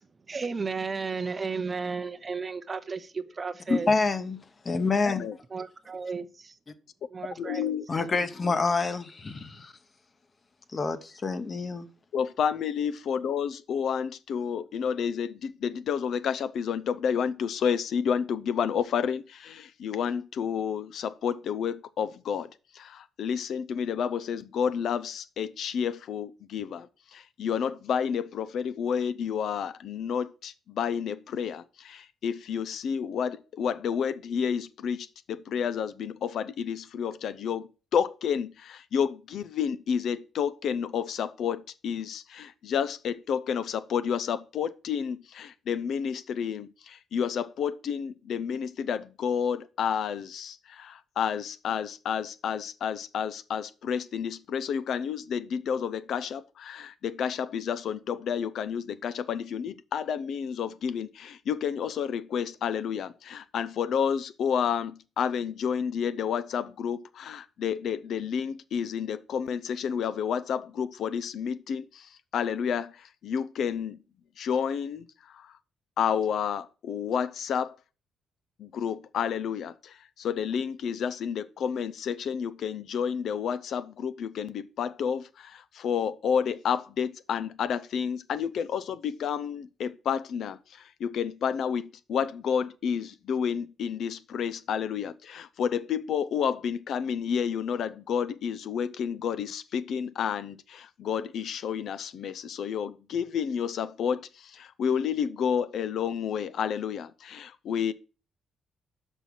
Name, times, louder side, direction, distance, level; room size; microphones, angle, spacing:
voice 1, 0.3-3.9 5.5-6.2 7.1-7.7, right 4 dB, 30° right, 0.7 m, -33 dB
voice 2, 3.7-4.4 4.6-5.3 7.9-9.7 10.7-11.9, left 4 dB, 35° left, 0.9 m, -27 dB
voice 3, 7.4-7.9 12.1-22.5 22.7-72.1 72.3-74.0 74.4-75.0 76.0-77.7 78.6-107.9, left 7 dB, 70° left, 0.4 m, -30 dB
5.7 x 5.4 x 6.3 m
cardioid pair, 90°, 0 cm